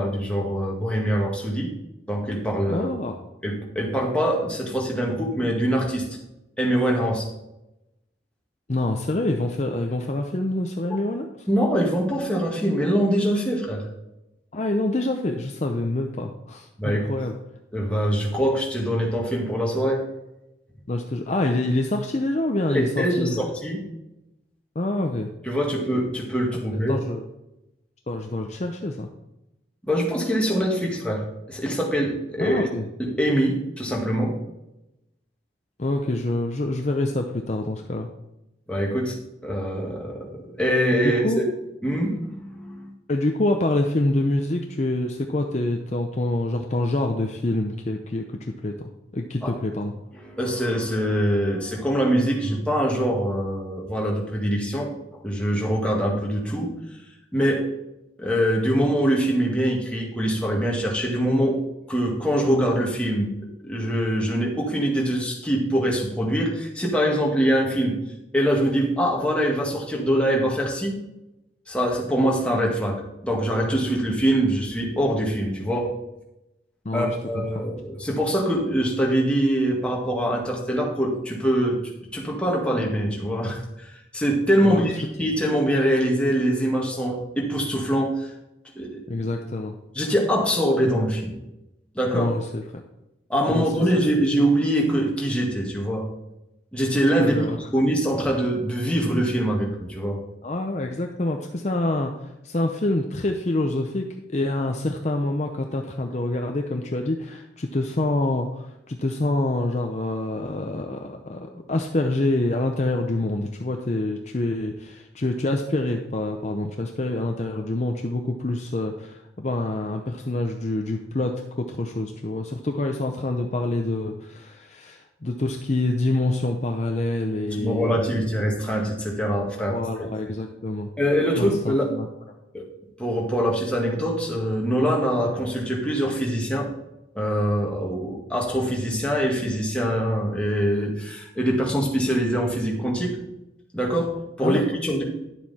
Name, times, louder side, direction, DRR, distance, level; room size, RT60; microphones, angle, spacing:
voice 1, 0.0-1.7 2.1-2.9 3.4-6.1 6.6-7.3 11.5-13.8 16.8-17.1 17.7-20.0 22.7-23.8 25.4-26.9 29.9-32.6 33.0-34.4 38.7-39.2 39.4-41.4 41.8-42.9 49.4-49.5 50.1-56.7 57.3-57.6 58.2-61.6 61.9-63.3 63.6-68.0 68.3-71.0 71.7-75.9 76.9-83.9 84.1-88.3 88.8-89.0 89.9-91.3 92.0-92.3 93.3-96.1 96.7-97.4 97.7-100.2 127.5-130.1 131.0-131.9 132.5-132.6 133.0-136.7 137.2-143.2 143.7-145.0, equal, 5° left, -2 dB, 1.9 m, -24 dB
voice 2, 2.7-3.2 8.7-11.5 14.5-17.3 20.9-23.5 24.8-25.3 26.5-26.6 26.9-27.2 28.1-29.1 32.4-32.9 35.8-38.1 40.9-41.5 43.1-49.9 76.8-77.4 84.6-84.9 89.1-89.7 92.1-92.6 93.5-93.6 94.2-94.3 97.2-97.6 100.4-128.1 129.7-130.9 131.4-132.1 144.4-144.6, left 2 dB, 40° left, 3 dB, 0.6 m, -26 dB
11.0 x 7.4 x 4.2 m, 0.90 s
head